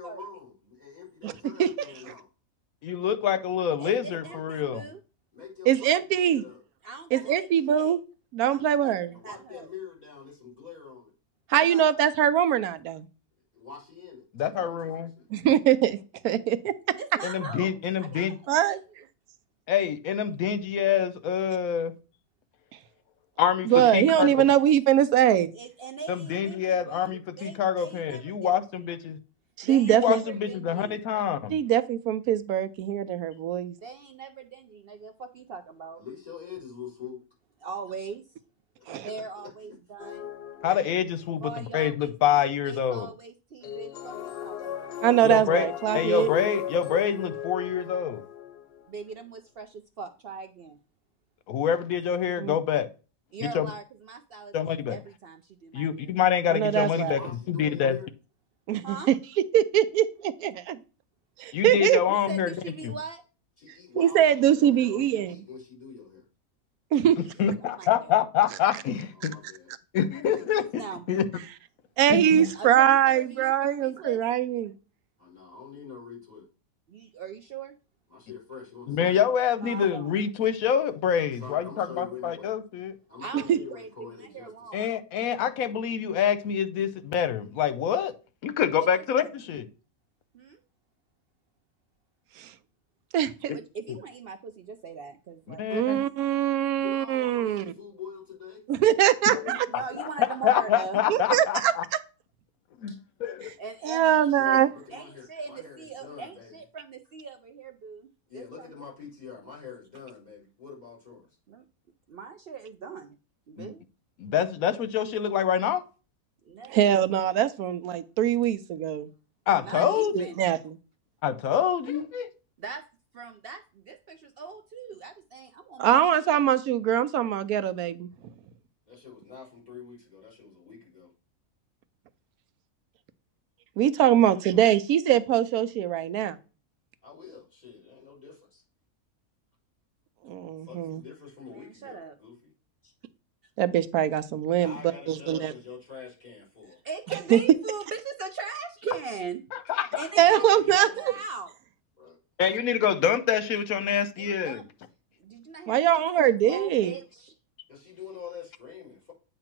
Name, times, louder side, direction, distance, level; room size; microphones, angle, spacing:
voice 1, 0.0-2.2 4.2-4.4 4.9-5.0 5.3-6.6 7.2-7.4 9.1-11.1 13.5-15.3 36.0-37.2 38.8-38.9 39.2-39.3 56.7-58.1 63.6-66.3 69.1-69.7 75.2-76.5 78.1-79.1 81.3-82.5 83.1-84.7 96.8-98.6 104.3-106.5 108.3-111.3 128.8-131.1 134.1-134.6 137.0-138.6 140.7-142.5 142.8-142.9 144.5-146.8 150.1-151.2 152.0-152.2 157.7-159.1, left 6 dB, 25° left, 4.9 m, -45 dB
voice 2, 2.9-4.8 14.3-15.1 17.2-18.4 19.7-21.9 23.4-24.3 26.1-29.2 29.9-31.6 40.6-43.1 45.2-45.7 45.9-48.2 51.5-52.9 53.4-53.7 54.5-55.0 55.7-57.2 57.5-58.0 61.5-62.5 62.8-62.9 67.4-69.3 69.9-70.8 71.1-71.3 72.1-72.5 78.9-82.9 84.7-88.1 88.4-89.7 93.9-94.0 95.6-96.0 99.3-101.8 102.8-102.9 103.2-103.5 113.6-113.7 114.2-115.8 119.5-120.1 121.2-122.3 149.7-150.0 152.4-154.6, left 9 dB, 75° left, 1.1 m, -26 dB
voice 3, 3.8-5.0 6.8-8.0 8.5-8.9 9.2-9.7 11.6-12.0 16.9-18.8 25.5-28.9 29.6-31.0 33.8-36.0 37.6-38.2 39.0-40.3 41.4-45.0 48.8-50.8 53.3-56.1 58.8-59.1 62.1-63.2 67.4-68.2 70.5-71.3 72.3-74.2 76.9-77.8 79.6-80.2 83.2-84.8 88.9-89.4 90.3-90.6 93.5-95.6 96.2-96.3 99.7-101.0 103.6-104.6 104.9-108.1 108.3-108.8 111.5-111.6 112.1-113.2 113.5-113.8 116.4-117.3 119.6-120.4 122.6-122.9 123.1-126.1 141.5-142.1 146.6-149.4 150.0-151.5 154.2-154.6 155.2-157.3, right 5 dB, 65° right, 0.6 m, -40 dB
voice 4, 5.7-6.4 7.1-8.0 8.3-9.1 11.5-13.1 15.3-16.0 16.2-16.7 18.5-18.8 23.7-25.5 29.6-30.2 31.5-33.8 38.9-39.1 45.0-46.3 52.4-52.5 56.5-57.2 58.7-59.1 59.5-60.0 60.4-60.6 61.6-62.0 64.0-65.3 66.9-67.2 72.0-74.7 83.5-83.6 92.4-92.5 93.1-93.6 95.7-97.6 98.7-99.7 101.1-101.7 103.8-104.7 116.7-119.1 119.8-120.8 125.8-128.1 133.8-136.4 140.3-141.0 143.6-145.5 147.3-147.4 150.2-150.9 155.7-156.9, right 11 dB, 85° right, 1.1 m, -22 dB
sound 1, 40.0-41.3 43.6-48.9, left 10 dB, 60° left, 0.7 m, -37 dB
8.7 x 2.9 x 5.9 m
omnidirectional pair, 1.5 m